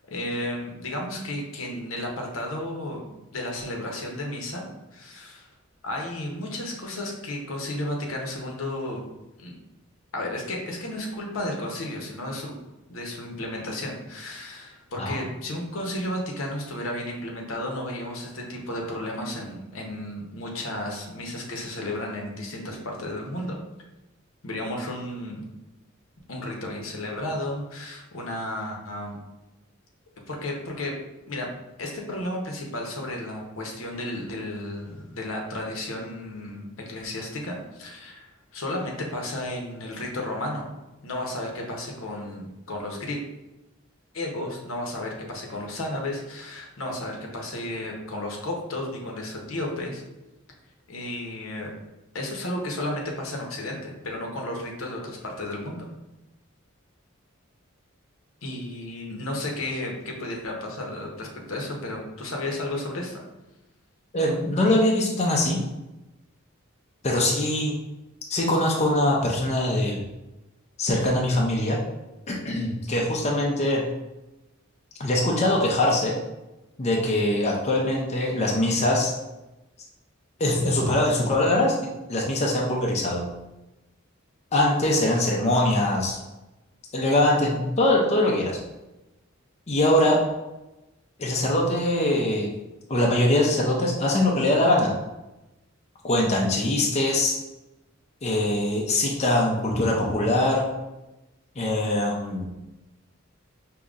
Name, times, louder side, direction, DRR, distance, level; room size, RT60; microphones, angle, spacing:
voice 1, 0.1-3.0 3.3-4.7 4.9-5.5 5.8-9.0 9.4-9.6 10.1-12.6 12.9-23.6 24.4-25.4 26.3-29.2 30.3-30.9 31.3-31.5 31.8-38.3 38.5-40.6 41.0-43.2 44.1-50.0 50.9-51.7 52.1-55.9 58.4-63.2, left 1 dB, 80° left, 0 dB, 0.8 m, -33 dB
voice 2, 64.1-65.6 67.0-67.8 68.3-70.0 70.8-71.8 72.3-73.8 75.0-76.1 76.8-79.1 80.4-81.8 82.1-83.2 84.5-86.2 86.9-88.6 89.7-90.2 91.2-92.5 92.9-94.9 96.0-97.4 98.2-100.7 101.6-102.5, left 1 dB, 35° left, -2 dB, 0.5 m, -22 dB
5.2 x 2.8 x 2.4 m, 0.99 s
head